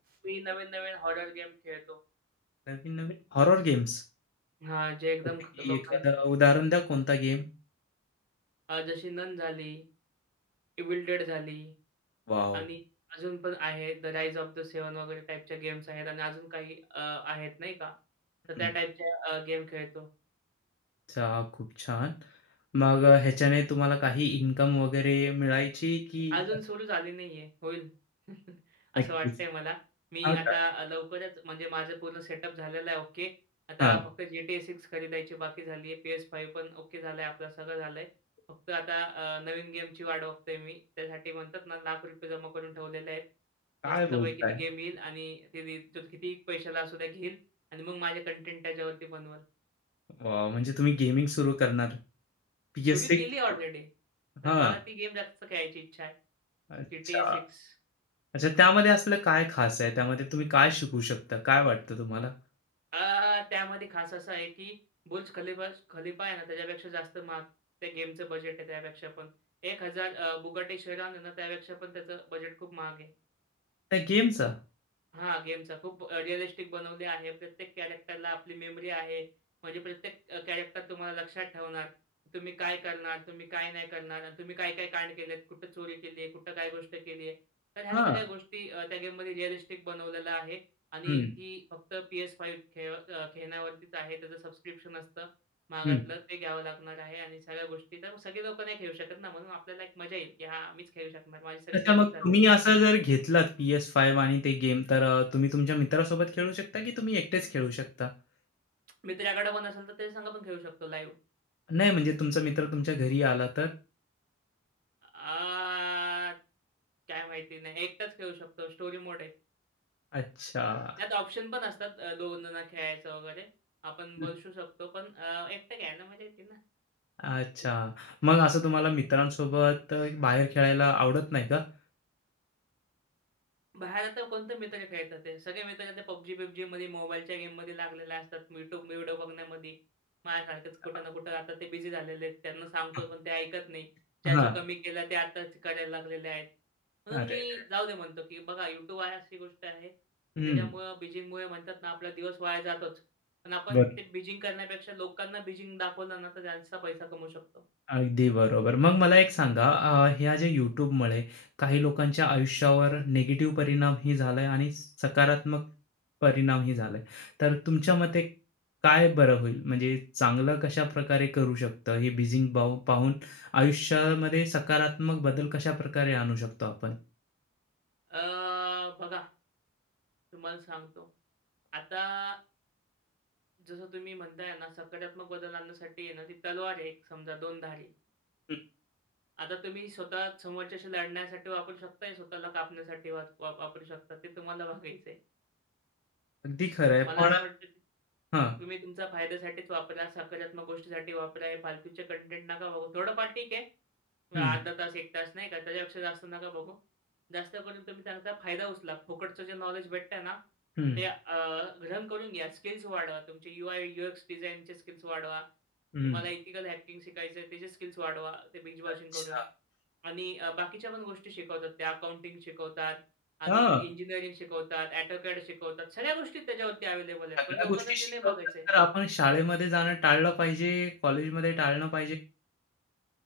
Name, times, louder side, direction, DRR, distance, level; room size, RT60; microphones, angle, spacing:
voice 1, 0.2-2.0 4.6-6.0 8.7-9.8 10.8-11.7 12.5-12.8 13.1-17.9 18.6-20.1 26.3-27.9 28.3-28.6 28.9-29.8 30.1-33.3 33.8-38.1 38.7-43.2 43.8-47.4 47.7-49.4 52.8-53.9 54.4-56.1 56.9-57.2 57.5-57.7 62.9-64.7 65.1-67.4 67.8-69.3 69.6-73.1 75.1-77.5 77.8-79.2 79.6-81.9 82.3-85.4 85.8-87.3 87.8-90.6 90.9-91.6 91.9-94.4 94.6-95.3 95.7-101.8 102.1-102.4 109.0-111.1 115.1-116.3 117.1-119.3 121.0-123.5 123.8-126.6 133.7-139.7 140.2-143.9 144.2-146.4 147.1-149.9 150.4-152.9 153.4-157.6 178.1-179.3 180.3-181.1 181.7-182.4 183.6-187.9 189.4-194.0 194.4-195.2 197.0-197.5 198.6-203.6 204.3-206.7 207.3-210.4 211.0-215.4 216.0-219.4 220.0-223.0 223.4-228.6, right 2 dB, 50° right, 4 dB, 0.7 m, -37 dB
voice 2, 2.7-4.0 5.6-7.5 12.3-12.6 21.1-21.4 21.8-22.1 22.7-26.4 29.0-29.1 30.2-30.6 33.8-34.0 43.8-44.6 50.2-52.0 52.7-53.2 54.4-54.7 56.7-56.8 57.1-57.4 58.3-62.3 73.9-74.5 87.9-88.2 91.1-91.3 95.8-96.0 101.7-108.1 111.7-113.7 120.1-120.9 124.2-124.3 127.2-131.6 144.2-144.5 147.1-147.6 150.4-150.7 153.7-153.8 157.9-165.6 166.2-168.2 168.8-177.0 196.4-197.4 198.3-198.6 204.3-204.5 210.8-211.0 215.9-216.2 218.9-219.5 223.5-223.8 227.4-228.3 228.7-232.2, left 5 dB, 60° left, 6 dB, 0.4 m, -26 dB
5.0 x 2.1 x 2.8 m, 0.29 s
head